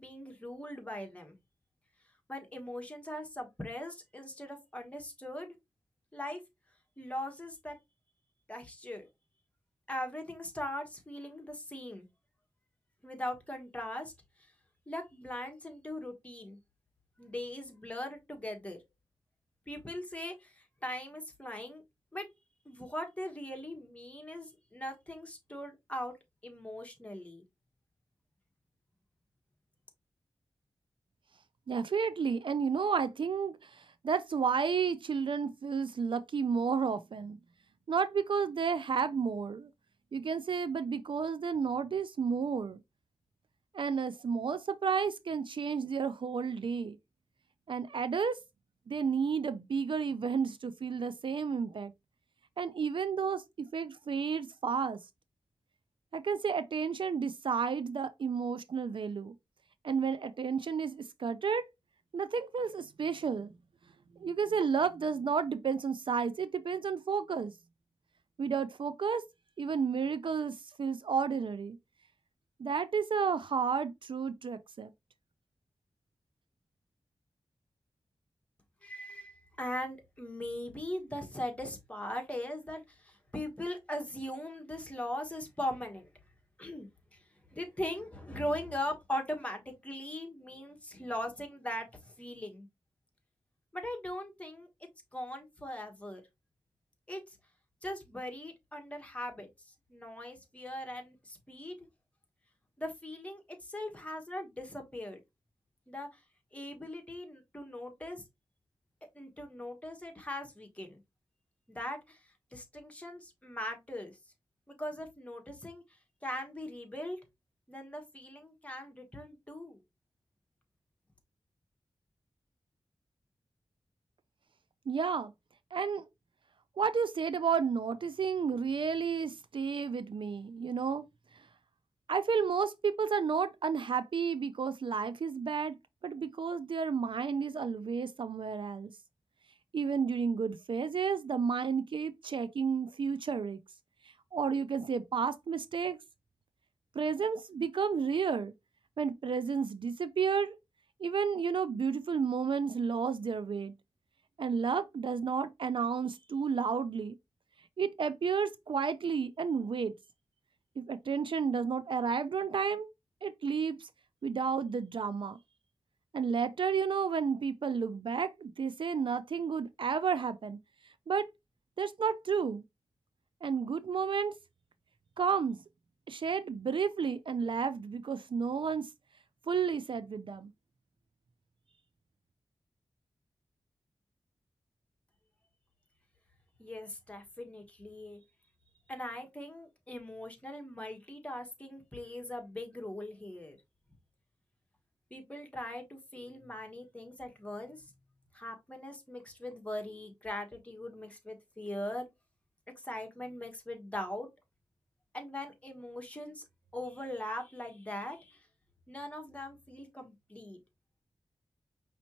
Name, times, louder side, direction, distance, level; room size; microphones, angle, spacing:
voice 1, 0.0-1.4 2.3-5.5 6.1-6.4 7.0-7.8 8.5-9.0 9.9-12.1 13.0-14.1 14.9-16.6 17.2-18.8 19.7-21.8 22.1-22.3 22.6-26.2 26.4-27.4 78.8-86.1 86.6-87.2 87.5-92.7 93.7-94.7 95.1-96.2 97.1-97.4 97.8-99.5 99.9-101.8 102.8-105.2 105.9-106.2 106.5-108.2 109.1-111.0 111.7-112.2 112.5-114.2 114.7-115.8 116.2-117.2 117.7-119.8 186.6-188.2 188.9-193.6 195.1-197.9 198.3-202.0 202.8-204.3 205.1-206.4 206.7-208.4 208.9-210.6, left 1 dB, 15° left, 1.2 m, -40 dB
voice 2, 31.7-37.4 37.9-39.7 40.1-42.8 43.7-47.0 47.7-48.4 48.9-51.9 52.6-55.0 56.1-59.3 59.8-61.6 62.1-63.5 64.2-67.5 68.4-69.2 69.6-71.8 72.6-74.9 124.9-125.3 125.7-126.1 126.8-131.0 132.1-135.8 136.0-138.9 139.7-143.6 144.3-146.0 147.0-148.5 149.0-150.6 151.0-153.7 154.4-157.1 157.8-159.9 160.8-162.9 163.2-163.9 164.2-165.4 166.1-170.6 171.1-171.3 171.8-172.6 173.4-174.3 175.2-175.6 176.1-178.9 179.5-180.5, right 6 dB, 65° right, 0.4 m, -32 dB
5.2 x 2.8 x 2.9 m
wide cardioid pair, 110°, 9 cm